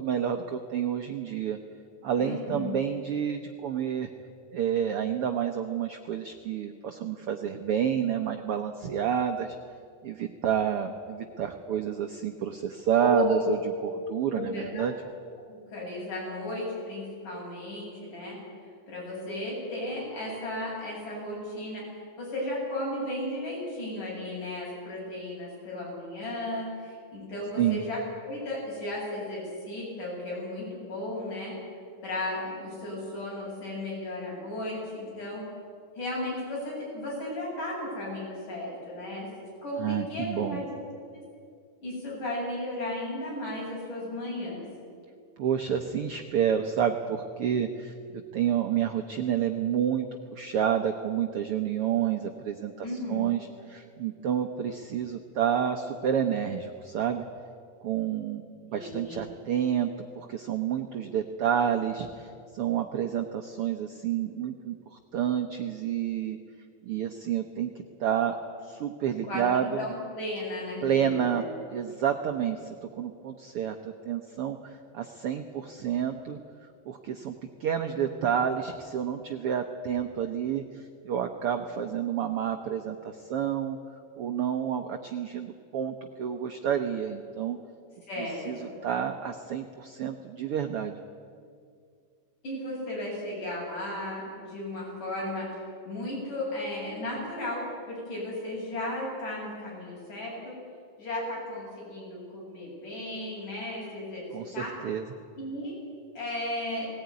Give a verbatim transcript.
melhor do que eu tenho hoje em dia. Além Uhum. também de de comer, eh, ainda mais algumas coisas que possam me fazer bem, né, mais balanceadas, evitar evitar coisas, assim, processadas ou de gordura, não é verdade? Açúcares à noite, principalmente, né, para você ter essa essa rotina. Você já come bem direitinho ali, né, as proteínas pela manhã, então você Sim. já cuida já se exercita, o que é muito bom, né, para o seu sono ser melhor à noite, então, realmente você você já está no caminho certo, né, com Ah, que pequenos bom. ajustes, isso vai melhorar ainda mais as suas manhãs. Poxa, assim espero, sabe, porque eu tenho minha rotina ela é muito puxada, com muitas reuniões, Uhum. apresentações, então eu preciso estar super enérgico, sabe, com bastante Sim. atento, porque são muitos detalhes, são apresentações, assim, muito importantes e e, assim, eu tenho que estar super Com a ligado. atenção plena naquilo. Plena, exatamente, você tocou no ponto certo, atenção a cem por cento, porque são pequenos detalhes que se eu não estiver atento ali, eu acabo fazendo uma má apresentação, ou não a atingindo o ponto que eu gostaria, então eu preciso Certo. estar a cem por cento de verdade. E você vai chegar lá de uma forma muito, eh, natural, porque você já está no caminho certo, já está conseguindo comer bem, né, se Com exercitar certeza. e, eh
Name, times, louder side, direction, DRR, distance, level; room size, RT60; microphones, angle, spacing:
voice 1, 0.0-1.6 2.0-4.1 4.5-9.6 10.0-14.9 27.6-27.8 39.8-40.6 45.4-53.4 53.7-57.2 57.8-59.9 60.2-62.3 62.5-66.4 66.8-67.7 68.0-68.4 68.6-69.9 70.8-71.4 71.7-76.4 76.9-83.8 84.2-87.6 88.2-91.0 104.3-105.0, right 9 dB, 75° right, 5 dB, 1.3 m, -29 dB
voice 2, 2.2-2.7 13.0-13.4 14.2-14.9 15.5-18.4 18.9-21.9 22.2-28.0 28.2-31.6 32.0-35.5 36.0-39.3 39.6-40.7 41.1-41.2 41.8-44.7 52.8-53.2 58.7-59.2 69.2-71.5 88.1-88.7 92.4-95.5 95.9-100.6 101.0-104.3 104.5-104.7 105.4-105.8 106.2-106.9, left 1 dB, 75° left, -4 dB, 9.6 m, -35 dB
18.5 x 18.5 x 9.5 m, 2.2 s
omnidirectional pair, 3.7 m